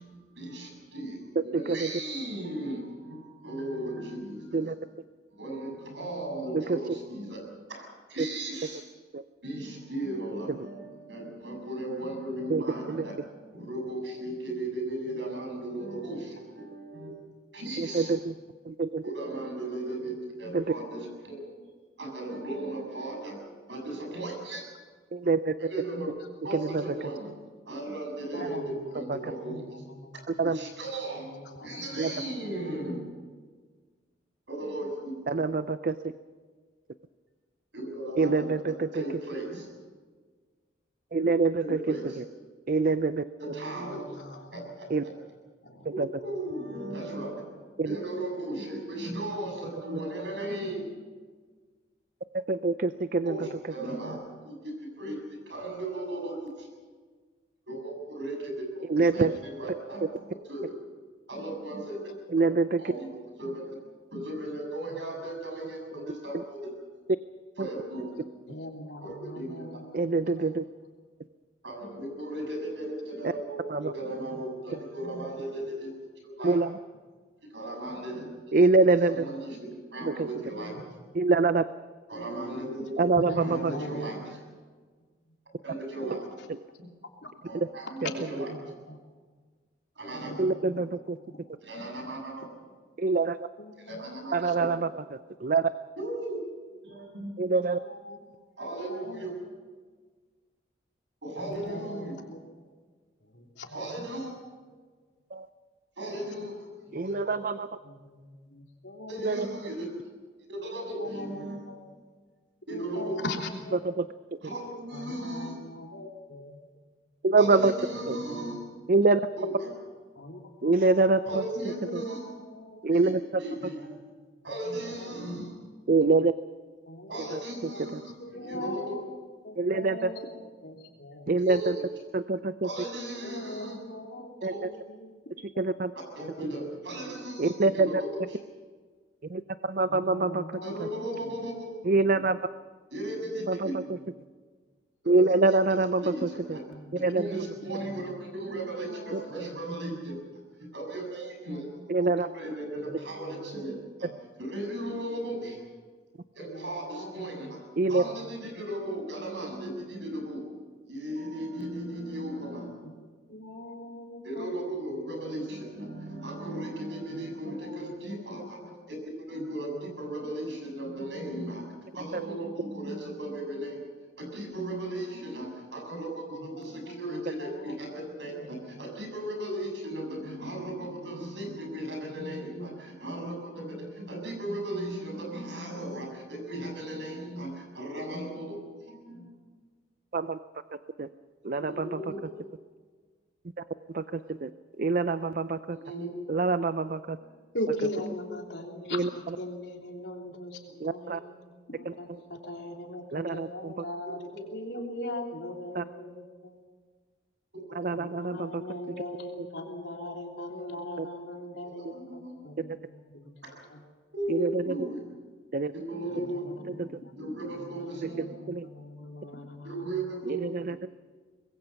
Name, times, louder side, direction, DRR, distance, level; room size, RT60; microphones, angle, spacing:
voice 1, 0.0-4.7 5.3-7.4 7.7-8.8 9.4-13.1 13.5-17.2 17.5-18.2 19.0-21.6 22.0-23.4 23.7-24.7 25.6-26.1 26.4-27.3 27.7-28.6 28.9-29.6 30.4-31.3 31.6-33.0 34.5-35.1 37.7-38.5 38.9-39.7 41.6-42.1 43.4-44.2 44.5-44.9 46.2-47.3 47.8-50.9 53.2-56.7 57.7-58.5 58.8-58.9 59.1-60.0 60.5-60.7 61.3-62.0 62.8-63.1 63.4-63.7 64.1-66.6 67.6-68.1 69.0-69.6 71.6-75.9 76.2-76.6 77.5-78.2 79.1-79.6 79.9-80.8 82.1-84.2 85.6-86.2 87.5-88.5 90.0-90.3 91.6-92.4 93.9-94.7 96.0-96.4 96.8-97.3 98.6-99.3 101.2-102.1 103.7-104.3 106.0-106.7 107.0-107.3 109.1-109.9 110.5-111.6 112.7-113.2 114.4-115.5 117.4-118.6 119.4-119.7 121.3-122.2 122.9-123.9 124.4-125.5 127.1-128.1 128.5-128.8 131.4-131.7 132.6-133.8 134.5-134.6 136.1-138.0 140.6-141.7 142.9-143.7 145.0-145.3 146.0-146.6 147.2-150.2 150.6-151.7 152.0-154.1 154.4-155.6 156.4-157.5 157.9-160.4 160.9-162.9 164.2-168.6 168.9-169.0 169.3-171.6 171.9-173.8 174.2-188.6 188.9-189.3 191.6-192.3 195.7-196.1 204.3-204.5 207.5-207.8 208.3-208.4 211.6-212.4 213.4-213.7 214.1-215.1 215.7-218.4 219.6-220.4, right 1 dB, 75° right, 2 dB, 7.2 m, -36 dB
voice 2, 1.5-1.9 4.5-4.7 6.5-6.9 8.2-8.3 9.1-9.2 10.5-10.6 12.5-13.1 17.8-18.3 18.6-19.0 20.5-20.6 25.1-25.6 26.5-27.0 28.4-28.5 29.1-29.2 30.4-30.6 32.0-32.1 35.3-36.0 38.2-39.0 41.1-42.3 42.7-43.2 44.9-45.0 45.8-46.1 47.8-48.0 52.3-53.5 58.9-59.3 62.3-62.8 67.6-67.7 69.9-70.6 73.2-73.3 73.7-73.9 76.4-76.8 78.5-79.2 80.0-80.3 81.2-81.6 83.0-83.7 90.4-90.9 93.0-93.4 94.3-95.0 95.4-95.7 97.4-97.8 105.3-105.5 106.9-107.7 109.2-109.6 113.8-114.1 117.2-117.7 118.1-118.2 118.9-119.2 120.6-121.4 121.9-122.0 122.8-123.4 125.9-126.3 127.2-128.0 129.6-130.0 131.3-131.8 132.1-132.7 134.4-134.5 135.6-135.9 137.4-138.0 139.3-140.4 140.8-140.9 141.8-142.4 143.5-144.0 145.1-146.6 147.0-147.5 149.1-149.2 151.9-152.3 157.8-158.0 172.1-172.2 177.3-177.4 190.1-190.4 191.0-191.1 191.4-192.0 193.9-194.5 194.8-195.8 196.3-197.2 198.9-199.1 200.8-201.2 203.1-203.7 205.8-205.9 207.7-208.6 211.0-211.1 214.3-214.9 215.5-215.7 216.8-216.9 218.0-218.1 218.5-218.7 220.3-220.9, right 3 dB, 50° right, 12 dB, 0.5 m, -25 dB
voice 3, 6.4-6.7 19.7-20.0 28.3-30.6 31.2-32.7 38.5-38.6 43.5-44.7 45.6-46.9 49.9-50.1 56.3-56.4 68.5-70.4 78.1-78.2 80.7-80.8 82.8-82.9 83.2-84.2 85.3-85.4 86.0-86.1 86.4-86.5 87.2-87.3 88.5-89.0 90.1-90.9 91.3-91.4 93.6-94.6 97.7-99.3 101.4-102.7 103.2-103.8 106.8-107.2 107.8-109.4 110.6-111.8 112.7-113.7 114.9-116.7 120.1-123.0 123.6-124.0 124.9-125.1 126.9-129.2 129.4-131.3 133.2-134.3 134.6-135.2 135.7-135.8 136.4-136.7 139.9-141.3 143.9-144.0 146.7-147.0 147.6-148.3 148.8-149.3 151.4-151.6 152.2-152.4 152.8-153.6 156.5-158.0 162.8-163.0 163.3-164.5 167.1-168.8 169.7-169.9 176.3-179.0 197.5-201.3 201.7-206.6 207.9-213.3 213.7-213.8 216.0-217.1 217.5-220.4, left 1 dB, 75° left, 1 dB, 3.2 m, -41 dB
24.5 x 21.0 x 5.9 m, 1.5 s
head